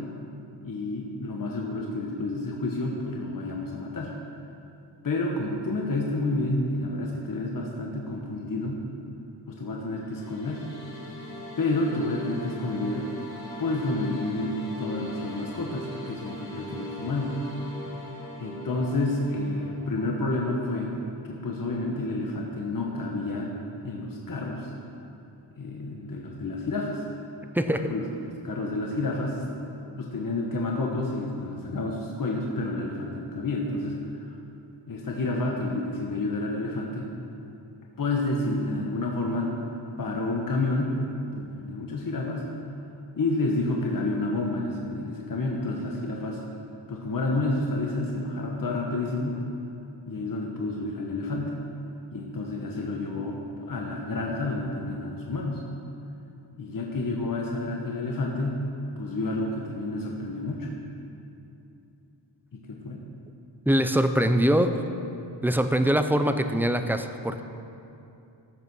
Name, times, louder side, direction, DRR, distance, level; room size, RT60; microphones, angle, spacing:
voice 1, 0.6-4.1 5.0-8.8 9.5-10.6 11.6-13.1 13.6-17.4 18.4-20.9 21.2-23.5 23.8-24.7 25.6-27.0 27.7-28.1 28.4-29.4 30.0-34.3 34.9-37.1 38.0-39.5 40.0-41.0 41.3-42.4 43.2-46.4 46.9-49.4 50.1-51.5 52.1-55.6 56.6-58.6 59.0-60.7 62.5-63.0, left 2 dB, 45° left, -1 dB, 1.3 m, -29 dB
sound 1, 9.9-20.1, left 1 dB, 25° left, 3.0 m, -41 dB
voice 2, 63.7-64.8 65.4-67.4, equal, 5° right, 8 dB, 0.6 m, -23 dB
14.0 x 6.8 x 6.2 m, 2.7 s
wide cardioid pair, 80°, 45 cm